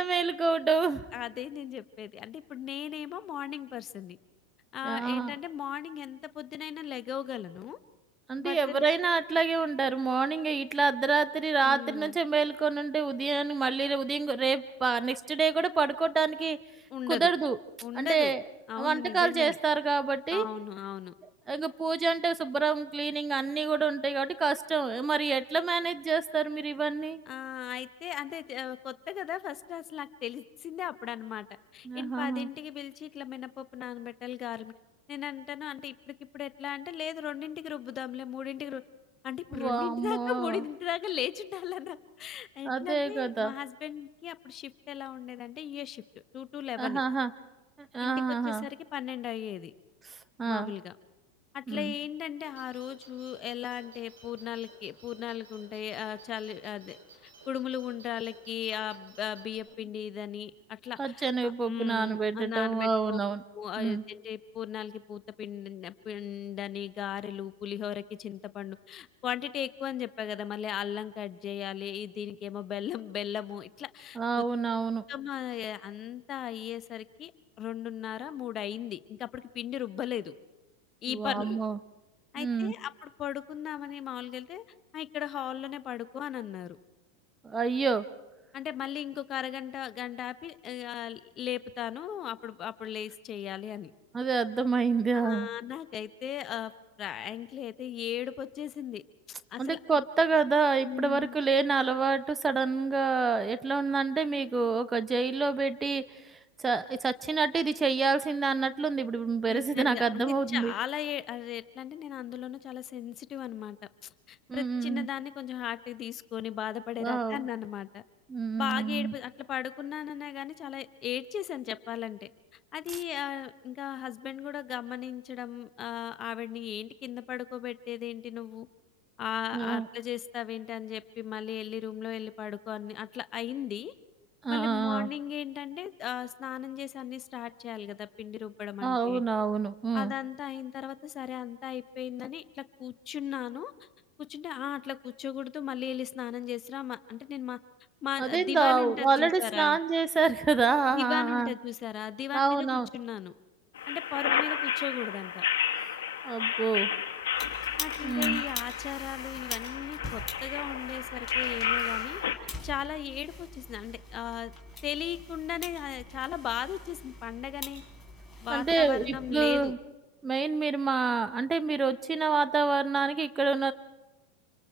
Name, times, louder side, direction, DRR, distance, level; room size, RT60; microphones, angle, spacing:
voice 1, 0.0-1.0 4.8-5.3 8.3-16.6 17.1-17.6 17.9-18.4 18.8-20.5 21.5-27.2 31.8-32.5 39.5-40.6 42.6-43.5 46.8-47.3 47.9-48.7 50.4-50.7 51.7-51.9 61.0-63.4 63.8-64.0 74.2-75.0 81.1-81.8 82.4-82.7 87.4-88.0 94.1-95.5 99.6-106.0 106.6-110.7 114.5-115.1 117.0-117.4 118.3-119.1 129.5-129.8 134.4-135.1 138.8-140.1 148.2-151.5 152.3-152.9 154.3-154.4 156.2-156.9 158.0-158.4 168.5-169.8 170.2-173.7, right 4 dB, 20° right, 13 dB, 0.9 m, -28 dB
voice 2, 1.1-4.2 4.7-7.8 8.4-8.8 11.6-12.2 16.9-17.3 17.8-18.4 18.7-19.6 20.3-21.1 27.3-31.5 31.7-34.7 35.1-38.8 39.2-46.0 46.3-47.0 48.0-49.7 50.5-50.9 51.5-57.0 57.2-63.2 63.5-74.4 75.1-77.3 77.6-80.3 81.0-81.6 82.3-84.6 84.9-86.8 88.5-93.9 95.1-96.7 97.0-99.0 99.5-99.8 100.8-101.4 109.5-113.8 114.0-118.0 118.6-122.3 122.7-128.7 129.2-133.9 134.5-139.2 139.9-143.7 144.3-147.6 148.0-149.8 150.9-153.3 153.9-155.4 157.8-162.2 162.6-164.5 164.8-167.8 168.4-169.7, left 10 dB, 35° left, 14 dB, 0.9 m, -37 dB
sound 1, 52.4-59.6, right 3 dB, 80° right, 6.1 m, -55 dB
sound 2, 153.7-162.3, left 9 dB, 75° left, 1.6 m, -32 dB
sound 3, 157.3-169.7, left 3 dB, 15° left, 3.8 m, -43 dB
27.0 x 25.0 x 4.5 m, 1.0 s
hypercardioid pair, 100°, 0 cm